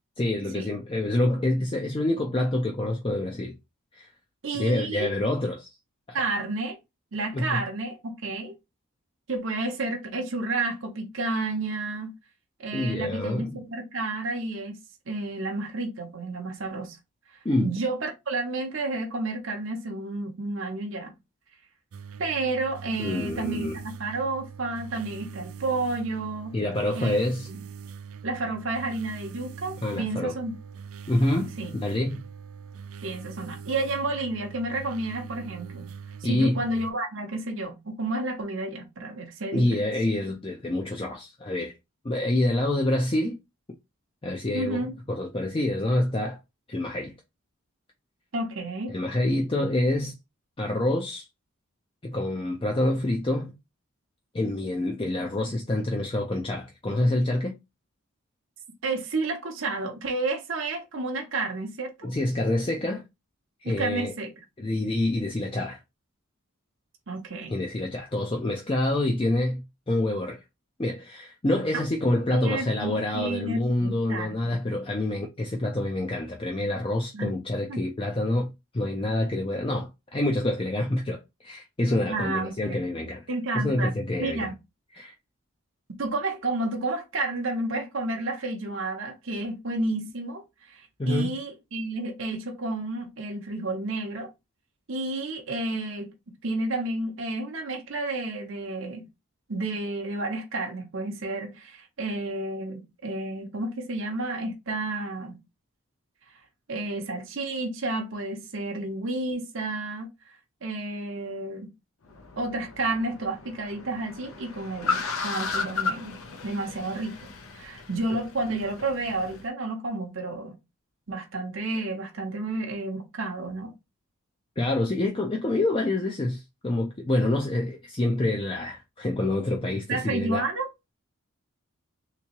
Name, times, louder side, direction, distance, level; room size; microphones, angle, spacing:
voice 1, 0.2-3.5 3.9-4.1 4.6-5.7 6.1-6.2 7.3-7.6 12.7-13.6 17.4-17.7 23.0-23.8 26.5-27.5 29.8-30.3 31.1-31.5 31.8-32.2 36.2-36.6 39.5-41.7 42.0-43.4 44.2-46.4 46.7-47.1 48.9-50.2 50.6-51.3 52.0-53.5 54.3-57.5 62.0-63.0 63.6-64.1 64.6-65.8 67.5-70.4 70.8-83.2 83.5-84.5 84.9-85.1 91.0-91.3 124.6-130.5, left 1 dB, 25° left, 0.5 m, -27 dB
voice 2, 4.4-5.2 6.1-6.8 7.1-8.5 9.3-12.1 12.6-14.8 15.1-17.0 17.6-21.1 22.2-26.5 26.9-27.2 27.5-27.6 28.2-30.5 31.6-31.7 33.0-35.9 36.2-39.8 44.5-44.9 48.3-48.9 58.8-62.1 63.6-64.3 67.1-67.5 71.7-71.8 72.3-74.6 77.1-77.3 77.7-77.8 82.1-82.8 83.3-83.9 84.2-84.5 86.0-94.3 94.9-96.1 96.4-99.1 99.5-105.4 106.7-110.1 110.6-111.7 112.4-116.2 116.4-117.2 117.5-120.6 121.1-123.7 129.9-130.7, right 2 dB, 60° right, 0.8 m, -31 dB
sound 1, 21.9-36.9, right 6 dB, 75° right, 0.4 m, -42 dB
Car, 112.1-119.4, left 4 dB, 75° left, 0.7 m, -34 dB
3.5 x 2.9 x 2.9 m
head